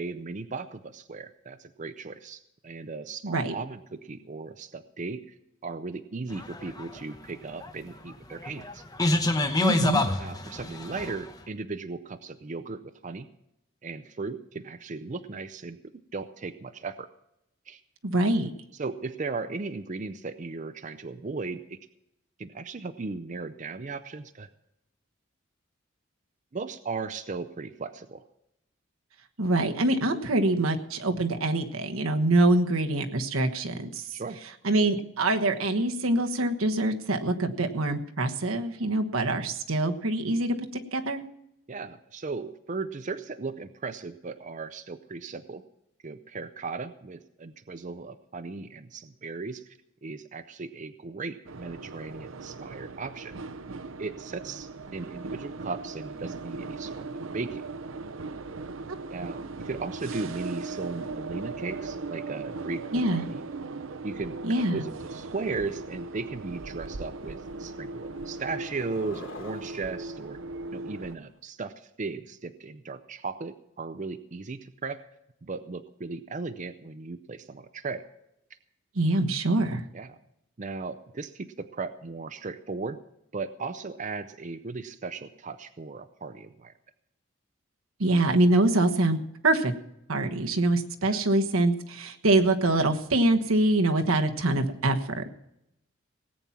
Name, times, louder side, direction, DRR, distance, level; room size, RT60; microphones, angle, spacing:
voice 1, 0.0-5.3 5.6-8.8 9.4-9.5 10.2-13.3 13.8-17.1 17.7-17.8 18.7-21.8 22.4-24.5 26.5-28.2 34.1-34.4 41.7-45.6 46.0-53.3 54.0-57.1 57.3-57.6 59.1-63.4 64.0-70.4 70.7-75.0 75.4-78.0 79.9-80.2 80.6-83.0 83.3-86.7 91.0-91.2, right 4 dB, 35° right, 12 dB, 0.5 m, -37 dB
voice 2, 3.2-3.5 9.6-10.0 18.0-18.5 29.4-34.1 34.6-41.2 58.9-59.0 62.9-63.3 64.4-64.8 78.9-79.8 88.0-89.2 89.4-89.7 90.1-95.3, right 2 dB, 90° right, 5 dB, 1.3 m, -25 dB
sound 1, 6.3-11.3, left 2 dB, 20° left, 0.9 m, -27 dB
sound 2, 51.5-71.2, right 3 dB, 75° right, 0.7 m, -38 dB
Skateboard, 65.6-65.7 66.1-66.4 66.7-71.4, left 3 dB, 65° left, 2.8 m, -49 dB
18.0 x 8.9 x 5.8 m, 0.81 s
head